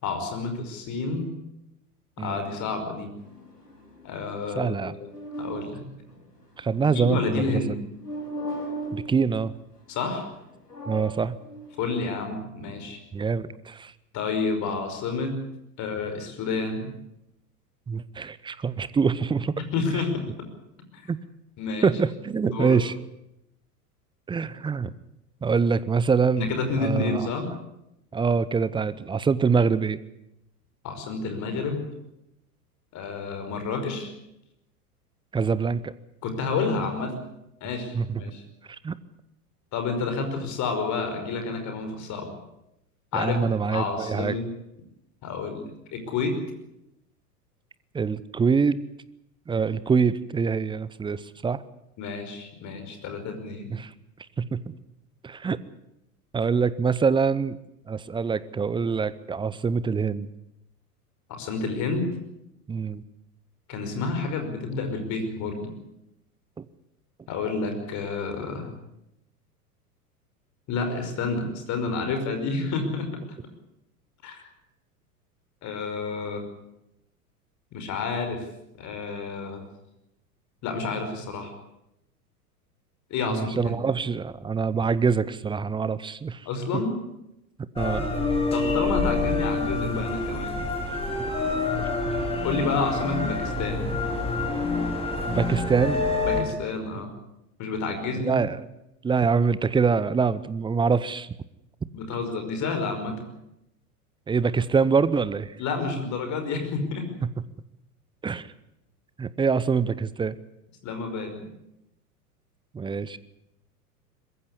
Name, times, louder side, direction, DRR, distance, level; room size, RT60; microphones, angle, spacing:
voice 1, 0.0-1.3 2.2-3.1 4.0-5.0 5.4-5.8 6.9-7.8 9.9-10.2 11.8-13.0 14.1-15.3 15.8-16.9 19.7-20.1 21.6-21.9 22.4-22.8 26.4-27.5 30.8-31.9 32.9-34.1 36.2-37.1 37.6-38.4 39.7-42.3 43.1-43.4 43.7-44.4 45.2-45.6 45.9-46.3 52.0-53.7 61.3-62.1 63.7-65.7 67.3-68.7 70.7-73.2 74.2-74.4 75.6-76.4 77.7-78.4 78.8-79.6 80.6-81.5 83.1-83.8 86.5-87.0 88.5-90.7 92.4-94.0 96.2-97.1 97.6-98.4 101.9-103.2 105.6-107.1 110.8-111.4, left 4 dB, 40° left, 7 dB, 5.5 m, -29 dB
sound 1, 3.2-7.3 8.0-9.6 9.9-12.3, right 1 dB, 90° left, 4.1 m, -39 dB
voice 2, 4.6-5.0 6.6-7.6 8.9-9.5 10.9-11.4 13.1-13.9 17.9-19.5 21.1-21.2 21.8-22.9 24.3-24.9 25.4-26.5 26.8-27.3 28.1-30.0 35.3-35.9 37.9-38.2 38.8-39.0 43.1-44.3 47.9-48.8 49.5-51.6 53.7-53.9 54.4-54.6 55.2-55.6 56.3-57.6 57.9-60.3 62.7-63.0 66.6-66.7 83.3-86.5 87.8-88.1 91.8-91.9 95.3-96.0 98.2-98.6 99.0-101.3 104.3-105.6 108.2-108.5 109.2-110.4 112.7-113.2, right 5 dB, 10° right, 17 dB, 0.7 m, -24 dB
sound 2, 87.8-96.4, left 3 dB, 10° left, 5.2 m, -27 dB
21.5 x 15.0 x 9.8 m, 0.86 s
figure-of-eight pair, 90°, 46 cm